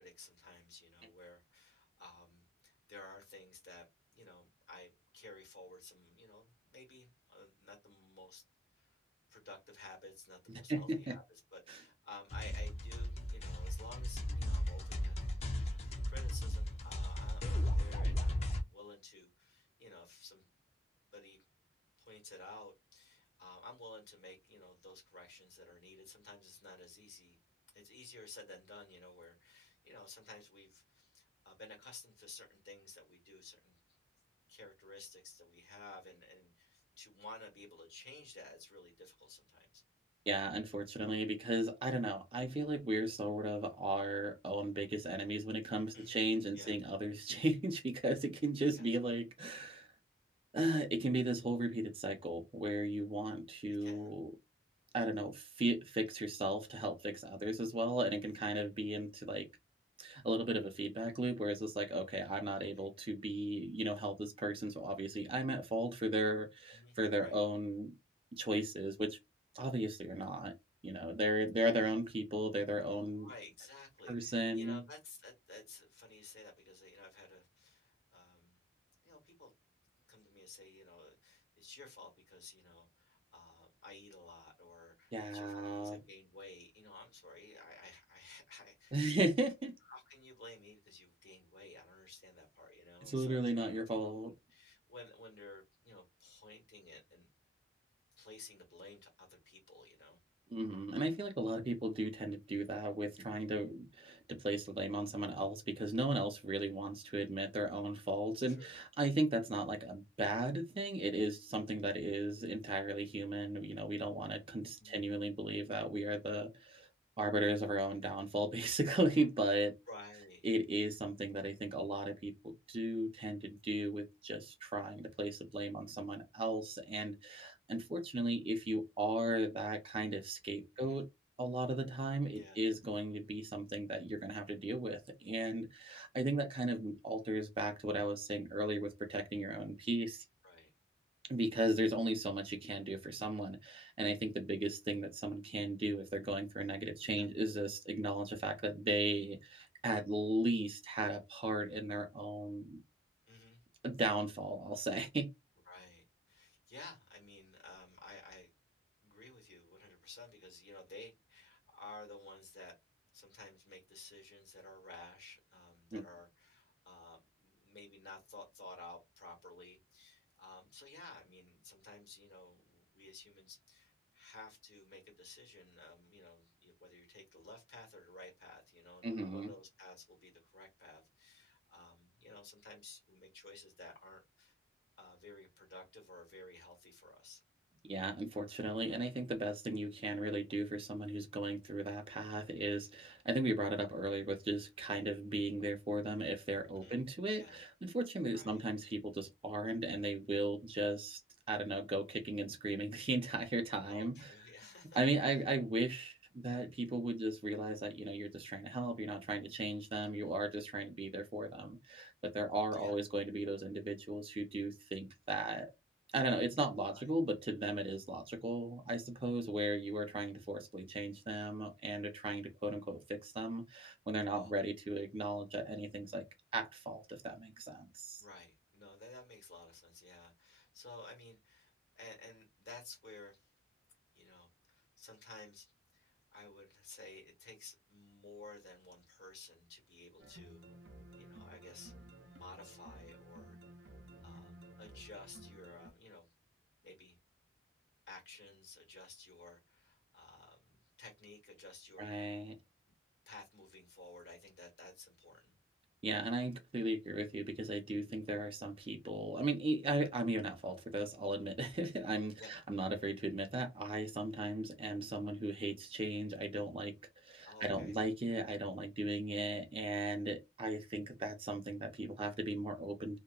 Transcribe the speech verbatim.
critics sometimes, you know, where um, there are things that, you know, I carry forward some, you know, maybe uh, not the most productive habits, not the most healthy habits, but um, I, I do, you know, as long as, you know, I'm open to criticism, uh, I'm there and I'm willing to, you know, if somebody points it out, uh, I'm willing to make, you know, those corrections that are needed. Sometimes it's not as easy. It's easier said than done, you know, where, you know, sometimes we've uh, been accustomed to certain things that we do, certain characteristics that we have, and, and to want to be able to change that is really difficult sometimes. Yeah, unfortunately, because I don't know, I feel like we're sort of our own biggest enemies when it comes to Hmm. change and Yeah, seeing others change because it can just yeah, be like, uh, it can be this whole repeated cycle where you want it can. to, I don't know, fi fix yourself to help fix others as well, and it can kind of be into like a little bit of a feedback loop where it's just like, okay, I'm not able to be, you know, help this person, so obviously I'm at fault for their Hmm. for their Right. own choices, which obviously are not. You know, they're they're their own people, they're their own Right, exactly. You know, person. that's that, that's funny you say that because you know I've had a um, you know people come to me and say you know it's your fault because you know uh, I eat a lot or it's your fault because I Yeah. gained weight. You know, I'm sorry. I I I, I how can you blame me because you've gained weight? I don't understand that part. You know, It's so literally not your you know fault. when when they're you know pointing it and placing the blame to other people. You know. Mhm, and I feel like a lot of people do tend to do that with trying to to place the blame on someone else because no one else really wants to admit their own faults, and True. I think that's not, like, a bad thing, it is something that is entirely human, you know, we don't wanna Hmm. continually believe that we are the arbiters of our own downfall, basically, but Right. it is something that I think a lot of people do tend to do with just trying to place the blame on someone else. And unfortunately, if you are that kind of Hmm. scapegoat, a lot of the time, it Yeah. is going to be something that you're going to have to deal with. And I think that kind of alters back to what I was saying earlier with protecting your own peace Right. because there's only so much you can do for someone. And I think the biggest thing that someone can do if they're going through a negative Yeah. change is just acknowledge the fact that they at least had a part in their own Hmm. downfall, I'll say. Right. Yeah. I mean, um, I, I agree with you one hundred percent because, you know, they are the ones that sometimes make decisions that are rash, um, that Mm, are uh, maybe not thought thought out properly. Um, so yeah, I mean, sometimes, you know, we as humans have to make a decision, um, you know, y- whether you take the left path or the right path, you know, neither one of mhm. those paths will be the correct path. Um, you know, sometimes we make choices that aren't uh, very productive or very healthy for us. Yeah, unfortunately, and I think the best thing you can really do for someone who's going through that path is I think we brought it up earlier with just kind of being there for them if they're Hmm. open to it. Yeah, Unfortunately, right. sometimes people just aren't, and they will just, I don't know, go kicking and screaming the entire Oh, time. true. Yeah. I mean, I I wish that people would just realize that, you know, you're just trying to help, you're not trying to change them, you are just trying to be there for them. But there are Yeah. always going to be those individuals who do think that I don't know, it's not Right. logical, but to them it is logical, I suppose, where you are trying to forcibly change them and are trying to quote unquote fix them when they're not Oh, ready to acknowledge that anything's like at fault, if that makes sense. right. No, that that makes a lot of sense. Yeah. So I mean, and and that's where you know sometimes I would say it takes more than one person to be able to, you know, I guess modify or um, adjust your, uh, you know, maybe actions, adjust your um, technique, adjust your Right. path moving forward. I think that that's important. Yeah, and I completely agree with you because I do think there are some people. I mean, e- I, I'm even at fault for this. I'll admit it. I'm Yeah. I'm not afraid to admit that. I sometimes am someone who hates change. I don't like I don't Okay. like it. I don't like doing it, and I think that's something that people have to be more open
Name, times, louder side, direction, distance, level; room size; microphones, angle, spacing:
voice 1, 0.0-3.9 4.1-8.4 8.7-8.9 9.3-15.2 16.0-20.5 21.1-21.4 22.0-27.4 27.7-33.8 34.5-39.8 45.9-46.2 46.5-46.8 48.7-48.9 53.8-54.1 58.3-58.6 62.5-62.9 66.7-67.4 73.2-78.6 79.0-79.5 80.1-89.1 89.9-94.2 94.5-97.3 98.2-100.2 108.5-108.7 114.8-115.1 119.9-120.5 130.8-131.0 132.3-132.6 140.4-140.7 147.1-147.3 153.3-153.6 155.7-158.5 159.0-162.7 163.1-184.5 185.0-187.4 196.7-197.0 197.3-197.6 198.3-198.6 203.9-205.0 210.0-210.3 212.7-213.0 216.9-217.0 224.3-224.5 228.2-233.5 234.1-240.6 241.2-241.9 242.2-243.6 243.8-243.9 244.2-244.5 244.8-246.3 246.8-247.2 248.1-252.1 253.3-255.6 262.4-262.5 267.4-268.0, left 3 dB, 80° left, 1.4 m, -54 dB
voice 2, 10.7-11.2 11.7-11.8 40.3-49.9 50.5-54.3 54.9-59.5 60.0-68.0 68.3-69.2 69.5-70.5 70.8-73.3 74.1-74.8 85.1-86.0 88.9-89.7 93.0-94.3 100.5-116.9 117.2-119.8 120.4-131.1 131.4-140.2 141.3-152.8 153.8-155.3 165.9-166.0 179.0-179.5 187.8-201.2 201.5-204.3 204.9-215.7 216.1-226.2 226.5-228.2 252.0-252.6 256.0-267.0 267.2-273.2, right 1 dB, 30° right, 0.5 m, -36 dB
Cop Action - Action Cinematic Music, 12.3-18.6, left 1 dB, 35° left, 0.5 m, -36 dB
sound 1, 240.2-245.9, right 1 dB, 85° right, 0.6 m, -55 dB
2.8 x 2.1 x 2.3 m
head